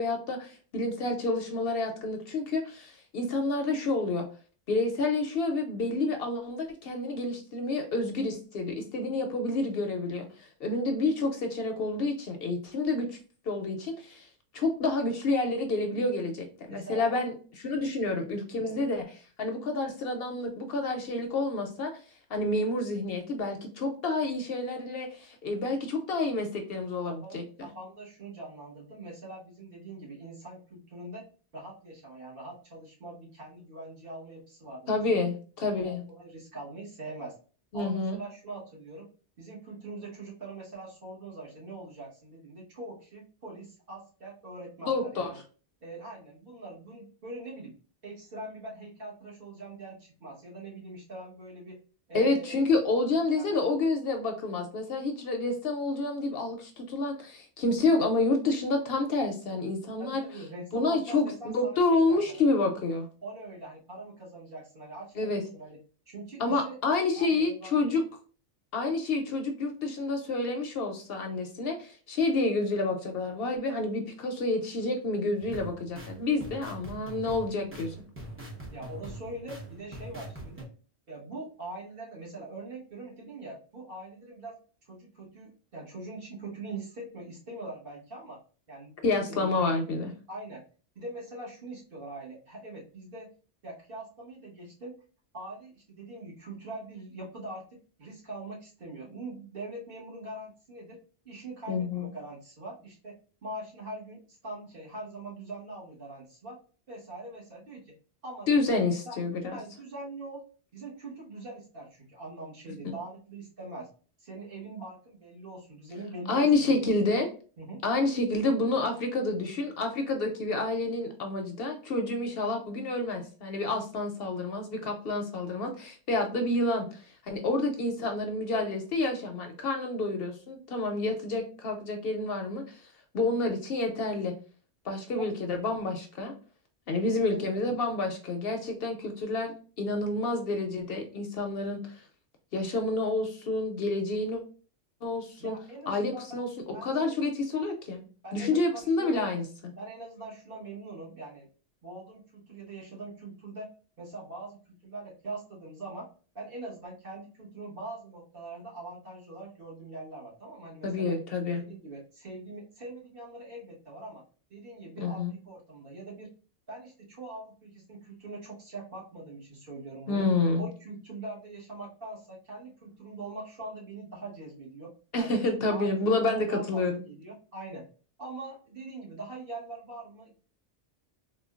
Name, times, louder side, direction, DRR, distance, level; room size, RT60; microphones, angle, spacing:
voice 1, 0.0-4.3 4.7-13.1 13.5-14.3 14.5-17.3 17.6-19.0 19.4-21.9 22.3-27.7 34.9-36.0 37.7-38.2 44.8-45.3 52.1-60.2 60.7-63.1 65.2-65.4 66.4-68.0 68.7-78.0 89.0-90.1 101.7-102.1 108.5-109.6 112.8-112.9 116.3-117.3 117.8-132.8 133.1-134.3 134.9-136.3 136.9-142.0 142.5-144.4 145.0-145.6 145.9-146.5 146.8-148.0 148.3-149.7 160.8-161.6 165.0-165.3 170.1-170.7 175.1-177.0, left 2 dB, 65° left, 4 dB, 0.7 m, -29 dB
voice 2, 16.7-17.2 17.7-17.9 18.6-18.8 27.0-31.2 31.5-35.1 35.7-37.3 37.7-39.1 39.4-45.4 45.8-47.7 48.0-51.8 52.1-52.6 53.4-53.6 60.0-62.6 63.2-65.8 66.1-66.8 67.2-68.0 78.7-80.7 81.1-84.6 84.9-88.4 88.7-89.5 90.3-90.6 90.9-93.3 93.6-95.0 95.3-97.6 98.0-101.0 101.2-106.6 106.9-107.9 108.2-109.2 109.5-110.5 110.7-113.9 114.2-117.0 117.6-117.8 135.2-135.3 137.1-137.5 145.4-147.2 148.2-149.2 149.8-151.5 151.8-153.7 154.0-154.6 154.8-156.1 156.3-161.1 161.5-164.2 164.5-166.3 166.7-170.3 170.6-174.9 175.2-175.4 175.7-175.9 176.3-177.8 178.2-180.3, right 2 dB, 55° right, -4 dB, 1.3 m, -43 dB
sound 1, 75.4-80.6, right 1 dB, 15° right, 0.6 m, -43 dB
3.7 x 2.2 x 2.3 m, 0.38 s
omnidirectional pair, 1.2 m